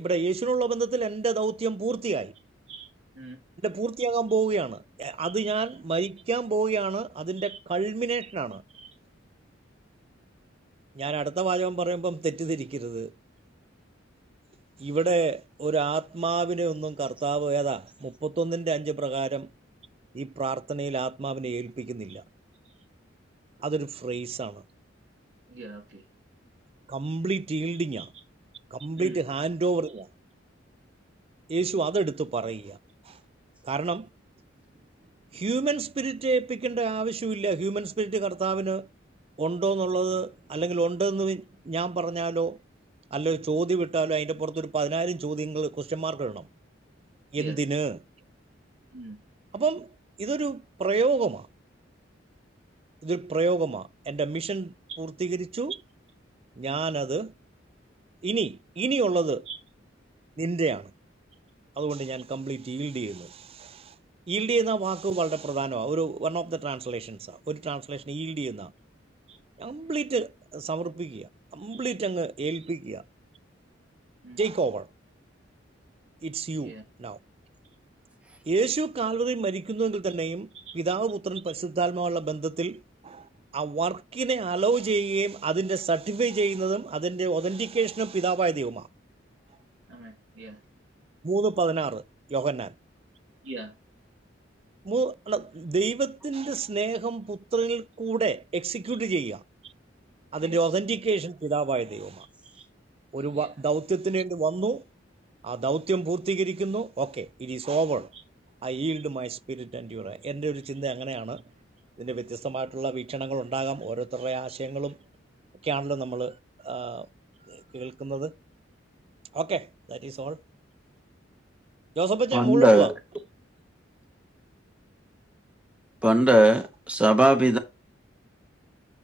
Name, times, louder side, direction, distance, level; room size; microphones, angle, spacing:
voice 1, 0.0-2.3 3.6-8.6 11.0-13.1 14.8-19.5 20.1-22.2 23.6-24.6 26.9-28.1 28.7-30.1 31.5-32.8 33.1-33.2 33.6-34.1 35.3-38.9 39.4-42.6 43.1-46.5 47.3-48.0 49.5-49.9 50.2-51.5 53.0-55.8 56.6-57.3 58.2-59.5 60.4-60.9 61.8-63.9 64.3-68.7 69.6-73.0 74.4-74.9 76.2-76.7 77.0-77.2 78.5-80.5 80.7-83.3 83.5-88.9 91.2-92.0 92.3-92.7 94.8-99.4 100.3-102.3 103.1-104.8 105.4-108.1 108.6-111.4 112.0-115.0 115.6-116.4 116.6-117.1 117.5-118.3 119.3-120.4 122.0-122.9, right 4 dB, 30° right, 0.4 m, -28 dB
voice 2, 25.5-26.0 29.0-29.2 47.4-47.6 48.9-49.2 59.5-59.6 69.3-69.4 71.7-71.9 74.2-74.4 76.6-76.8 89.9-90.6 93.4-93.7 100.4-100.6 102.5-102.6 103.3-103.5 114.2-114.3, right 3 dB, 85° right, 2.5 m, -42 dB
voice 3, 122.3-122.9 126.0-127.6, right 1 dB, 5° right, 0.8 m, -19 dB
8.8 x 6.2 x 2.8 m
head